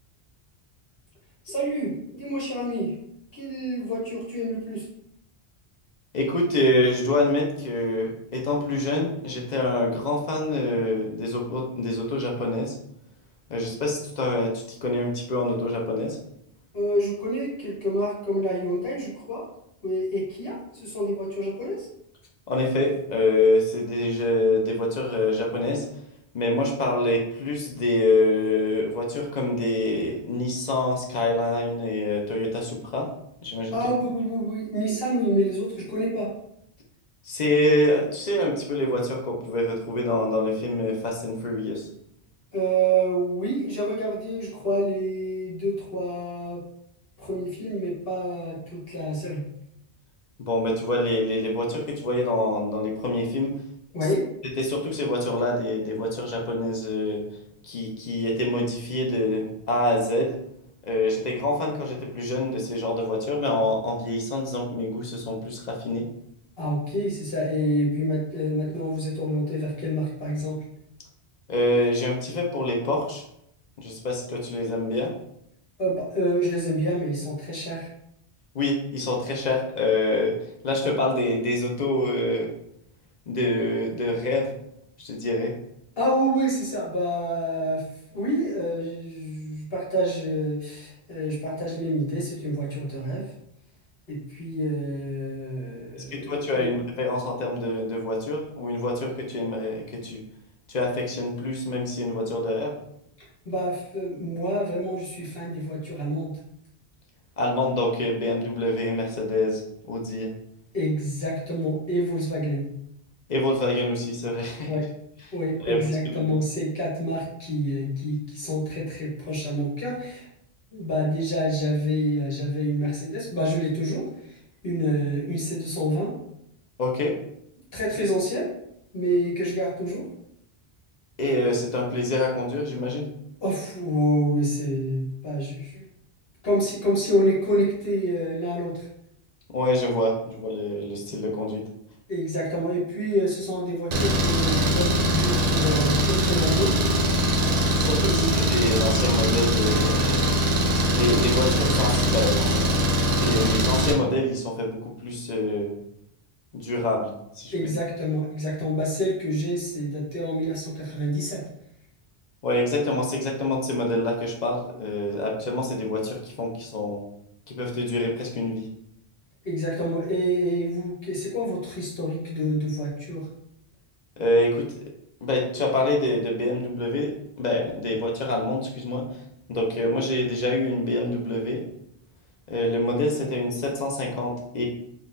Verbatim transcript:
Salut, dis-moi cher ami, quelle voiture tu aimes le plus? Écoute, euh, je dois admettre que, étant plus jeune, j'étais un grand fan euh, des, autos, des autos japonaises. Euh, je sais pas si tu t'en- tu t'y connais un petit peu en auto japonaise. Euh, je connais quelques marques comme la Hyundai, je crois, et, et Kia, ce sont des voitures japonaises. En effet, euh, c'est des, ja- des voitures euh, japonaises, mais moi je parlais plus des euh, voitures comme des Nissan Skyline et euh, Toyota Supra. J'imagine que Ah oui, oui, oui, oui, Nissan, oui, mais les autres, je connais pas. c'est, tu sais, un petit peu les voitures qu'on pouvait retrouver dans, dans le film Fast and Furious. Euh, oui, j'ai regardé, je crois, les deux, trois premiers films, mais pas toute la série. Bon, ben, tu vois, les, les, les voitures que tu voyais dans, dans les premiers films, Oui, c'était surtout ces voitures-là, des, des voitures japonaises euh, qui, qui étaient modifiées de A à Z. Euh, j'étais grand fan quand j'étais plus jeune de ces genres de voitures, mais en, en vieillissant, disons que mes goûts se sont plus raffinés. ah ok, c'est ça. Et puis ma- euh, maintenant, vous êtes orienté vers quelle marque, par exemple? Euh, j'ai un petit fait pour les Porsche. Je sais pas si toi tu les aimes bien. Euh, bah, euh, je les aime bien, mais ils sont très chers. Oui, ils sont très chers. Euh, là, je te parle des, des autos euh, de, de rêve, je te dirais. Ah oui, oui, c'est ça. Bah, oui, euh, je je partage, euh, euh, je partage les mêmes idées. C'est une voiture de rêve. Et puis, Est-ce que euh, toi, tu as une préférence en termes de, de voiture ou une voiture que tu aimerais, que tu, tu affectionnes plus, même si c'est une voiture de rêve? bah, euh, moi, vraiment, je suis fan des voitures allemandes. Allemande, donc euh, B M W, Mercedes, Audi Exactement. Et Volkswagen. et Volkswagen aussi, c'est vrai. Ouais. Oui, Et un petit peu de exactement. tout. Ces quatre marques qui, euh, qui, qui sont très, très proches à mon cœur. Bah, déjà, j'avais, euh, j'avais une Mercedes. Bah, je l'ai toujours. Une, euh, une C deux cent vingt. Ok. Très, très ancienne, mais que je garde toujours. Et euh, c'est un plaisir à conduire, j'imagine. Oh, fou, oui, c'est bah, je- je- comme si, comme si on est connecté euh, l'un à l'autre. Ouais, je vois, je vois le, le style de conduite. Exactement. Et puis, euh, ce sont des voitures qui peuvent durer pour euh, quelques années. Surtout si c'est des anciens modèles, de- des, des voitures sensibles à la conduite. Les, les anciens modèles, ils sont faits beaucoup plus euh, durables, si je puis dire. Exactement, exactement. Bah, celle que j'ai, c'est daté en mille neuf cent quatre-vingt-dix-sept. Ouais, exactement. C'est exactement de ces modèles-là que je parle. Euh, habituellement, c'est des voitures qui font, qui sont, qui peuvent te durer presque une vie. Exactement. Et vous, que- c'est quoi votre historique de, de voiture? Euh, écoute, ben, tu as parlé de, de B M W, ben, des voitures allemandes, excuse-moi. Donc, euh, moi, j'ai déjà eu une B M W. Euh, le modèle, c'était une sept cent cinquante E.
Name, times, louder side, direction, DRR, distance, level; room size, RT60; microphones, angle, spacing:
voice 1, 1.4-2.9 3.3-4.8 16.7-19.4 19.8-21.9 33.7-36.3 42.5-46.6 47.2-49.4 53.9-54.2 66.6-70.6 75.8-77.9 86.0-87.8 88.1-93.3 94.1-96.7 103.4-106.3 110.7-112.6 114.6-114.8 115.3-120.3 120.7-124.4 124.6-126.1 127.7-128.5 128.9-130.1 133.4-135.8 136.4-138.9 142.1-146.7 148.0-148.3 157.5-161.4 169.4-173.3, equal, 65° left, -5 dB, 1.2 m, -27 dB
voice 2, 6.1-12.8 13.5-16.2 22.5-25.9 26.3-33.1 33.4-33.8 37.2-41.9 50.4-53.5 54.6-57.2 57.6-60.4 60.8-66.1 71.5-73.2 73.8-75.1 78.5-80.4 80.6-82.5 83.3-84.5 85.0-85.5 96.1-100.2 100.7-102.8 107.4-109.6 109.9-110.3 113.3-114.7 115.6-115.8 116.2-116.3 126.8-127.1 131.2-133.1 139.5-141.6 147.8-150.0 150.9-152.7 153.2-155.7 156.5-157.7 162.4-167.0 167.5-168.7 174.2-174.6 175.2-177.1 177.4-179.2 179.5-181.6 182.5-184.7, left 1 dB, 50° left, 0 dB, 0.6 m, -26 dB
Engine, 143.9-153.9, equal, 55° right, 0.4 m, -22 dB
3.8 x 2.4 x 2.5 m, 0.74 s
omnidirectional pair, 1.1 m